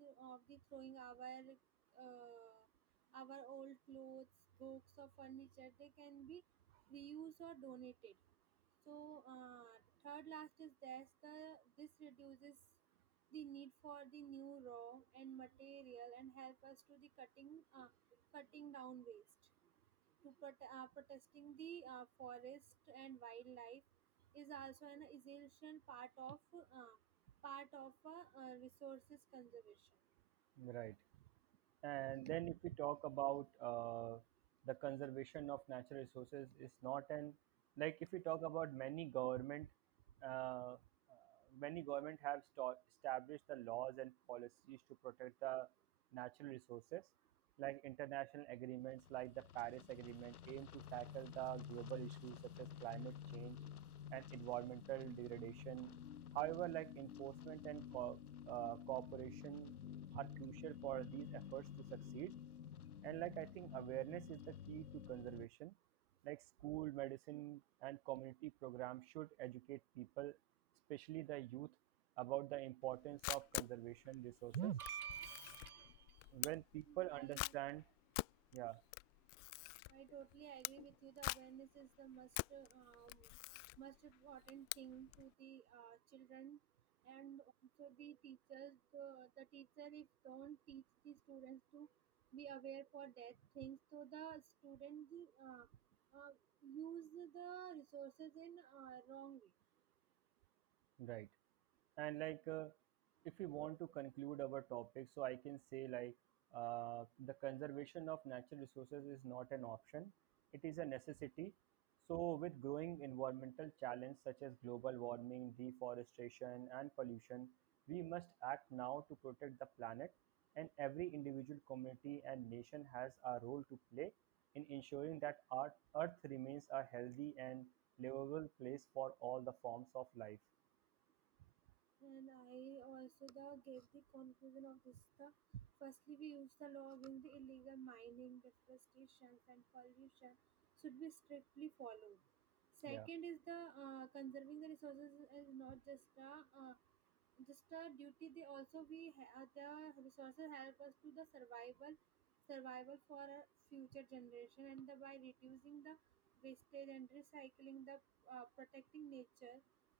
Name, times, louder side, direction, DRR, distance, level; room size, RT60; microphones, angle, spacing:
voice 1, 0.0-1.6 1.9-2.7 3.1-4.3 4.6-6.4 6.9-8.1 8.9-12.6 13.3-17.9 18.3-19.2 20.2-22.6 22.9-23.8 24.3-27.0 27.4-29.8 32.3-32.4 67.0-67.1 74.5-76.2 76.9-77.5 79.9-83.3 83.8-86.6 87.0-87.5 87.8-91.9 92.3-95.7 96.1-99.5 103.4-103.6 132.0-135.3 135.8-138.4 138.7-140.3 140.8-142.2 142.8-146.8 147.5-152.0 152.5-153.5 153.7-156.0 156.4-158.0 158.3-159.6, right 9 dB, 70° right, 1.1 m, -53 dB
voice 2, 30.6-31.0 31.8-34.2 34.6-37.4 37.8-39.7 40.2-40.8 41.1-45.7 46.1-47.1 47.6-53.6 54.1-56.0 56.3-59.7 60.1-62.3 63.0-65.7 66.2-70.4 70.9-71.7 72.2-74.7 76.3-77.8 78.5-78.8 101.0-101.3 102.0-102.8 103.2-106.2 106.5-110.1 110.5-111.5 112.1-117.5 117.9-120.1 120.5-124.1 124.5-127.7 128.0-130.4 142.9-143.1, right 18 dB, 40° right, 1.3 m, -46 dB
sound 1, 48.9-65.5, left 9 dB, 70° left, 1.5 m, -53 dB
Camera, 72.9-85.3, left 34 dB, 15° left, 0.5 m, -47 dB
open air
figure-of-eight pair, 120°, 46 cm